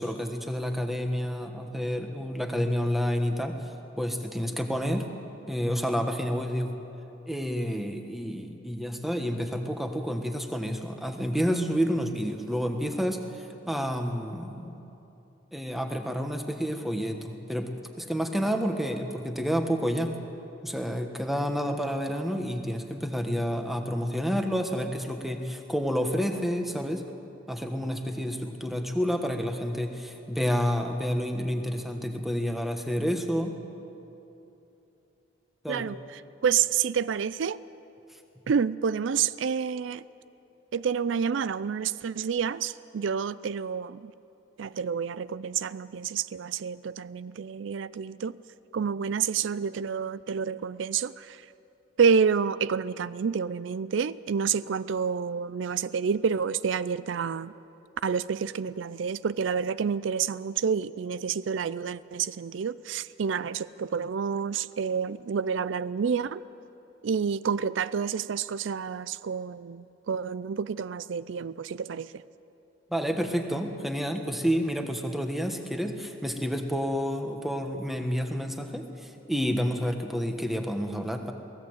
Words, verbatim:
lo que has dicho de la academia, hacer un- la academia online y tal, pues te tienes que poner, eh, o sea, la página web, digo, eh, y, y ya está, y empezar poco a poco, empiezas con eso, haz- empiezas a subir unos vídeos, luego empiezas a, mm, eh, a preparar una especie de folleto, pero es que más que nada porque, porque te queda poco ya. O sea, queda nada para verano y tienes que empezar ya a promocionarlo, a saber qué es lo que, cómo lo ofreces, ¿sabes? Hacer como una especie de estructura chula para que la gente vea, vea lo, in- lo interesante que puede llegar a ser eso, ¿sabes? Claro, pues si te parece, podemos eh, tener una llamada uno de estos días. Yo te lo, o sea, te lo voy a recompensar, no pienses que va a ser totalmente gratuito. Como buen asesor, yo te lo, te lo recompenso, pero económicamente, obviamente. No sé cuánto me vas a pedir, pero estoy abierta a, a los precios que me plantees, porque la verdad que me interesa mucho y, y necesito la ayuda en ese sentido. Y nada, eso, que podemos eh, volver a hablar un día y concretar todas estas cosas con, con un poquito más de tiempo, si te parece. Vale, perfecto, genial. Pues sí, mira, pues otro día, si quieres, me escribes por, por, me envías un mensaje y vamos a ver qué, podi- qué día podemos hablar.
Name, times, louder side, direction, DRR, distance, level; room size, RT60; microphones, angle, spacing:
voice 1, 0.0-3.6 4.0-5.1 5.5-6.7 7.3-14.8 15.5-17.7 18.0-20.2 20.6-27.1 27.5-33.5 35.6-35.9 72.9-81.3, equal, ahead, 5 dB, 1.3 m, -29 dB
voice 2, 36.4-37.6 38.5-40.0 40.7-44.1 44.6-48.4 48.7-51.5 52.0-57.5 58.0-66.4 67.0-72.2, right 6 dB, 75° right, 17 dB, 0.4 m, -29 dB
23.0 x 17.0 x 8.0 m, 2.9 s
head